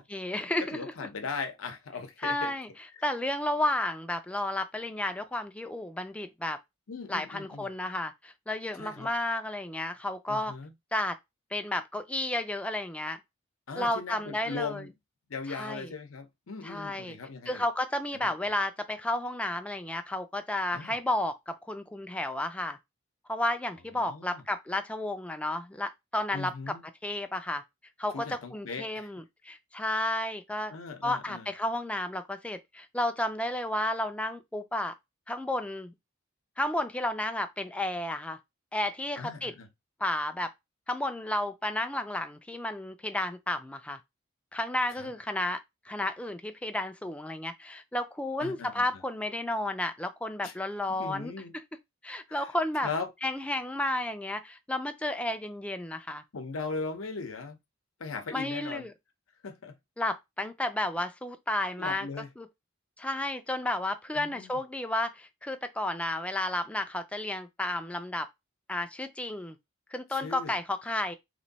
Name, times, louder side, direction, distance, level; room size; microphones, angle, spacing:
voice 1, 0.0-0.9 2.2-2.7 3.0-6.6 7.1-10.5 10.9-11.2 11.5-13.2 13.8-14.8 15.5-15.9 16.6-17.2 17.5-22.8 23.3-26.7 27.0-27.6 28.0-30.7 31.0-34.9 35.3-35.9 36.6-38.4 38.7-39.5 40.0-40.5 40.9-44.0 44.5-45.6 45.9-51.3 52.0-52.9 53.2-56.2 58.3-58.9 60.0-62.1 62.4-62.5 63.0-68.3 68.7-69.6 69.9-71.1, left 1 dB, 5° left, 0.3 m, -32 dB
voice 2, 0.6-2.6 6.9-7.7 8.8-9.1 10.3-10.7 13.7-14.9 15.3-17.7 18.1-18.3 20.7-21.0 23.9-24.4 26.3-26.8 28.1-29.1 30.1-30.2 30.7-31.5 39.2-39.7 44.9-45.1 48.4-48.9 50.4-50.5 50.9-51.5 52.3-52.5 52.8-53.1 56.3-57.6 58.0-58.9 59.4-59.7 61.8-62.3 64.1-64.6 70.1-70.5, left 4 dB, 85° left, 0.7 m, -38 dB
3.1 x 2.6 x 4.0 m
head